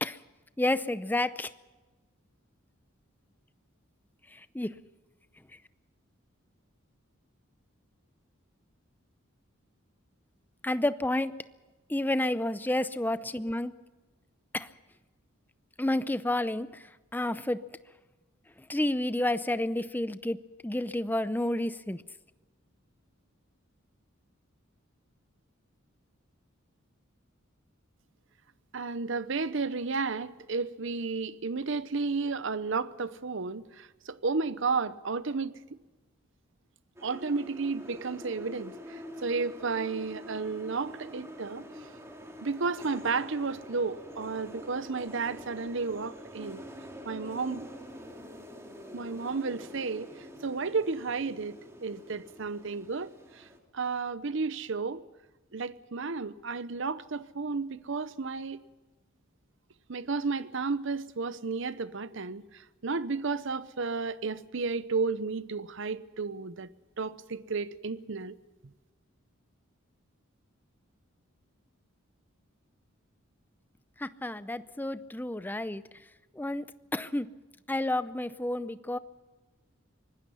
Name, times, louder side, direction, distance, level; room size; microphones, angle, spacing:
voice 1, 0.6-1.5 4.5-4.7 10.6-11.3 11.9-13.7 14.5-14.7 15.8-16.8 17.1-17.6 18.7-20.4 20.6-22.0 74.0-75.8 76.4-76.6 76.9-77.3 77.7-79.0, left 1 dB, 10° left, 0.6 m, -30 dB
voice 2, 28.7-35.8 37.0-41.6 42.4-46.6 47.0-47.7 48.9-53.5 53.7-55.0 55.5-58.6 59.9-66.7 67.0-68.4, right 4 dB, 65° right, 0.8 m, -32 dB
sound 1, 37.0-53.6, equal, 15° right, 2.8 m, -46 dB
24.5 x 19.0 x 5.6 m
head